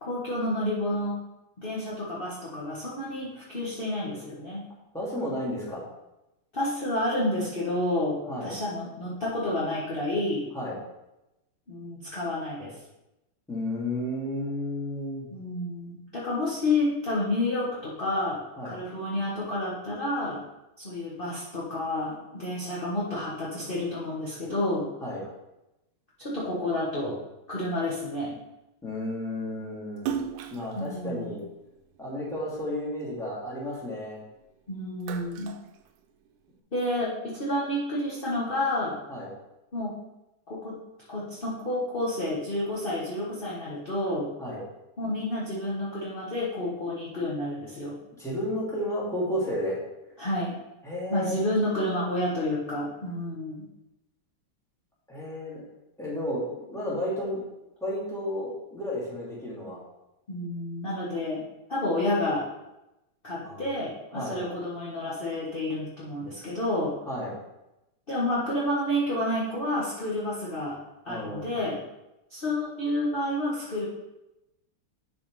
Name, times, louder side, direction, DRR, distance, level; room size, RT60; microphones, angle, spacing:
voice 1, 0.0-1.2 1.6-4.6 6.5-10.4 11.7-12.7 15.3-20.4 20.8-24.9 26.2-27.2 27.5-28.4 30.7-31.3 34.7-35.5 36.7-39.0 39.7-39.9 40.5-40.8 41.1-44.3 45.0-47.9 50.2-50.6 51.1-53.7 60.3-61.4 61.7-62.4 63.2-66.9 68.1-70.8 71.0-71.8 72.3-73.9, left 1 dB, 30° left, -7 dB, 1.5 m, -30 dB
voice 2, 4.9-5.8 8.3-8.5 10.5-10.8 13.5-15.3 18.6-18.8 25.0-25.2 28.8-30.1 30.5-31.4 32.0-34.2 39.1-39.3 44.4-44.6 48.2-49.8 50.1-50.2 50.8-51.4 55.1-55.6 56.0-57.4 57.8-59.8 63.4-63.6 64.1-64.4 67.1-67.3 71.1-71.5, left 1 dB, ahead, -7 dB, 2.3 m, -32 dB
Splash splatter, 30.0-32.5 33.0-34.4 34.8-36.5, right 8 dB, 90° right, 1.5 m, -37 dB
11.0 x 4.9 x 3.3 m, 0.94 s
omnidirectional pair, 2.4 m